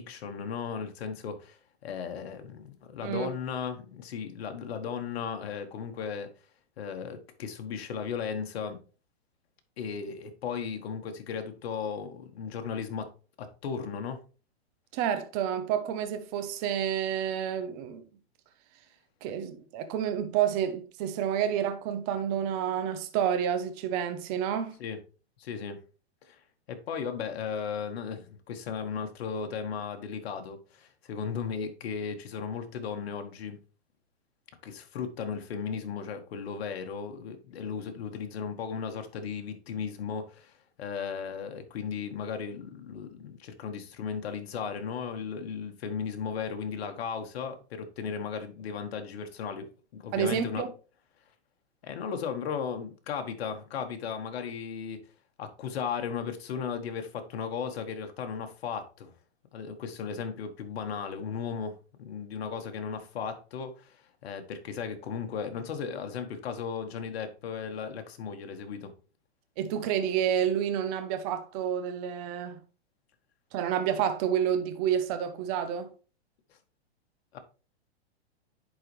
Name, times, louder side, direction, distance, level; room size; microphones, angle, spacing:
voice 1, 0.0-6.3 6.8-8.8 9.8-13.1 13.4-14.2 24.8-25.0 25.4-25.8 26.2-26.4 26.7-33.6 34.6-50.6 51.8-55.0 55.4-59.1 59.5-68.9 77.3-77.4, left 6 dB, 65° left, 1.5 m, -36 dB
voice 2, 14.9-18.1 19.2-24.8 50.1-50.7 69.6-72.6 73.5-75.9, right 9 dB, 35° right, 0.9 m, -29 dB
10.0 x 4.2 x 3.2 m
hypercardioid pair, 145°, 33 cm